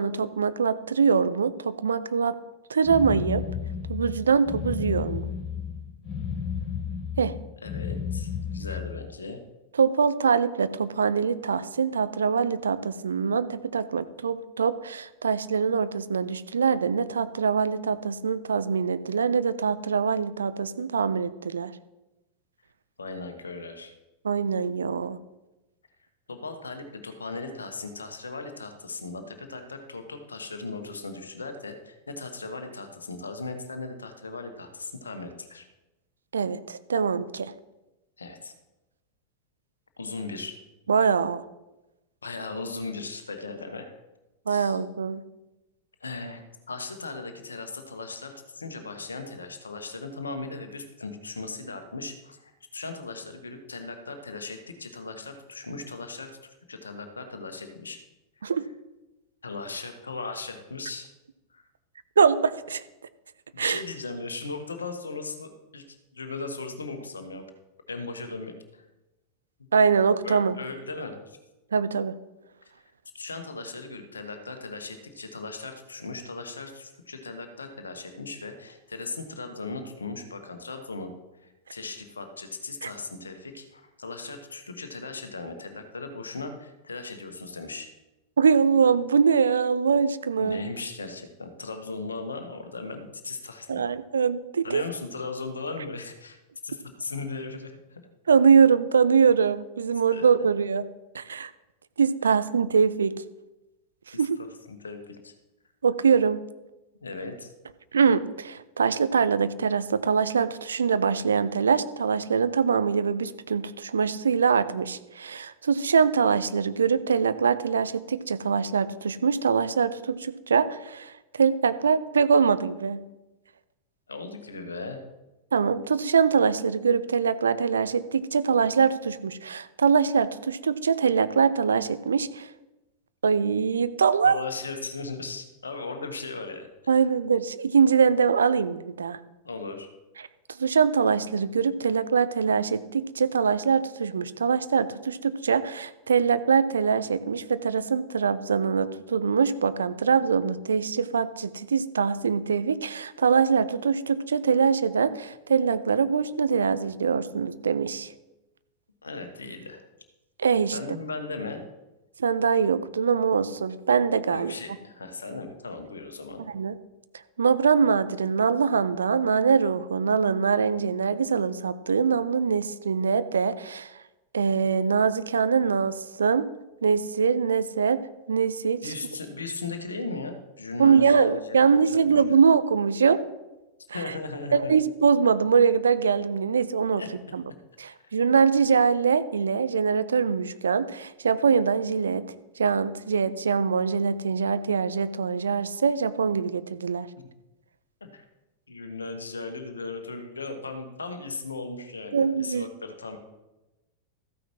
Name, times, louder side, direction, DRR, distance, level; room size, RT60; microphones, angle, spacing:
voice 1, 0.0-2.4 2.7-3.4 3.9-5.3 7.2-7.3 9.8-21.7 24.2-25.2 36.3-37.5 40.9-41.4 44.5-45.2 58.4-58.7 62.2-62.8 63.6-63.8 69.7-70.6 71.7-72.1 82.8-82.9 88.4-90.6 93.7-94.8 98.3-100.8 101.1-101.5 102.0-103.1 104.1-104.4 105.8-106.4 107.9-123.0 125.5-132.5 133.2-134.4 136.9-139.2 140.6-158.1 160.4-160.8 162.2-164.5 166.4-166.7 167.4-173.9 174.3-176.5 176.8-178.0 178.3-178.9 180.8-183.2 184.5-187.0 187.3-187.4 187.8-192.3 192.6-197.1 202.1-202.7, right 6 dB, 70° right, 14 dB, 0.4 m, -23 dB
sound 1, 2.8-9.1, left 7 dB, 25° left, 3.9 m, -33 dB
voice 2, 7.6-9.4 23.0-23.9 26.3-35.7 38.2-38.5 40.0-40.6 42.2-43.9 44.5-44.8 46.0-58.0 58.4-58.5 59.4-61.1 61.5-61.6 63.5-67.5 67.9-68.9 70.2-71.4 73.1-81.1 81.4-87.9 90.4-93.8 94.6-98.0 100.1-100.2 104.1-104.2 104.7-105.3 107.0-107.5 124.1-125.0 134.2-137.0 139.4-139.9 159.0-159.8 160.7-161.6 164.3-166.4 178.8-181.8 182.0-182.4 183.9-184.7 186.9-187.1 187.9-188.0 197.1-197.2 198.1-198.2 198.7-203.2, left 3 dB, 75° left, 7 dB, 1.1 m, -37 dB
13.5 x 9.3 x 3.0 m, 1.0 s
figure-of-eight pair, 90°, 0 cm